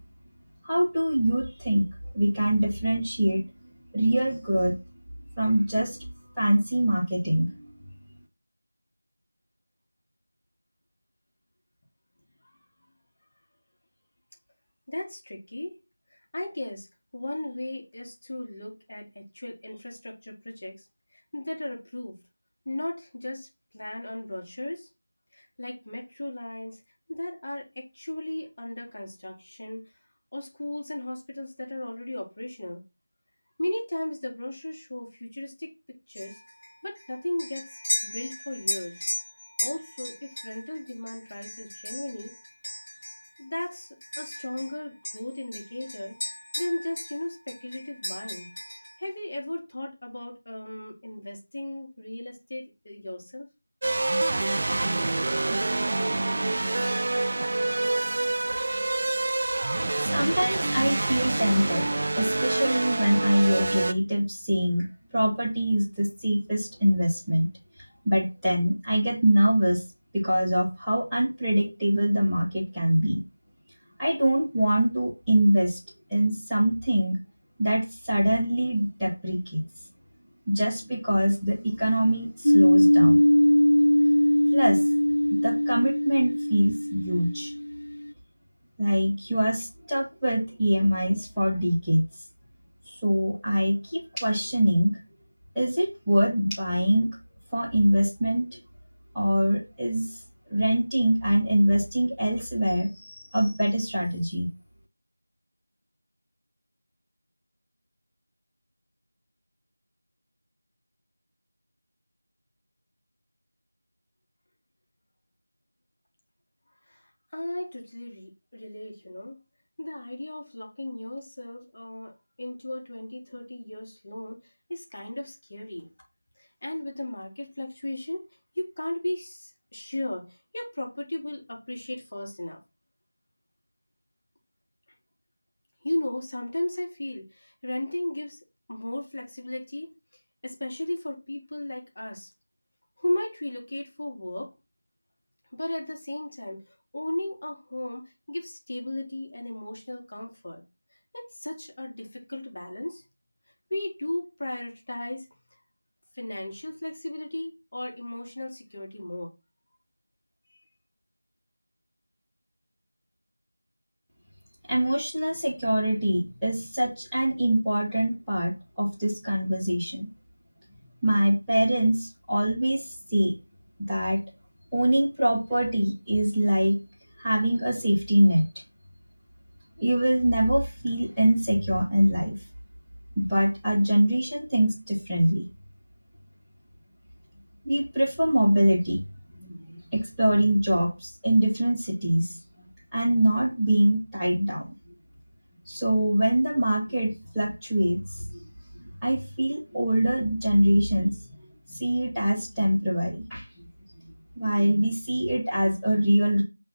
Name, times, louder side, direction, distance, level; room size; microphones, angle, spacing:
voice 1, 0.6-1.8 2.1-3.4 3.9-4.7 5.4-6.0 6.4-7.7 60.0-61.9 62.2-67.5 68.0-69.8 70.1-73.2 74.0-75.8 76.1-77.2 77.6-79.6 80.5-83.2 84.5-84.8 85.3-87.5 88.8-92.0 92.9-95.0 95.6-97.1 97.5-98.6 99.1-100.2 100.5-104.5 164.7-170.1 171.0-173.3 173.9-174.2 174.7-176.8 177.2-178.4 179.8-182.4 183.2-185.5 187.6-189.0 189.4-189.5 189.9-192.4 192.9-194.7 195.7-198.4 199.0-201.2 201.7-203.5 204.4-206.4, right 1 dB, ahead, 1.8 m, -24 dB
voice 2, 14.9-15.7 16.1-16.9 17.1-20.9 21.1-22.2 22.7-23.5 23.7-24.9 25.3-26.8 27.1-29.9 30.3-32.8 33.6-35.7 36.1-36.4 36.8-39.0 39.6-42.3 43.4-46.2 46.6-48.5 49.0-53.5 116.9-117.0 117.3-119.4 119.8-124.4 124.7-125.9 126.6-128.3 128.6-132.6 135.8-138.4 138.7-139.9 140.4-142.3 143.0-144.5 145.5-146.6 146.9-150.6 151.1-153.0 153.7-155.3 156.1-159.3 160.5-160.6, left 1 dB, 40° left, 1.9 m, -35 dB
sound 1, 36.1-44.8 45.0-47.2 47.5-49.0, left 1 dB, 20° left, 3.0 m, -36 dB
sound 2, 53.8-63.9, right 2 dB, 35° right, 0.3 m, -27 dB
sound 3, 82.5-88.0, left 1 dB, 80° left, 0.5 m, -21 dB
7.7 x 3.3 x 5.9 m
figure-of-eight pair, 170°, 0 cm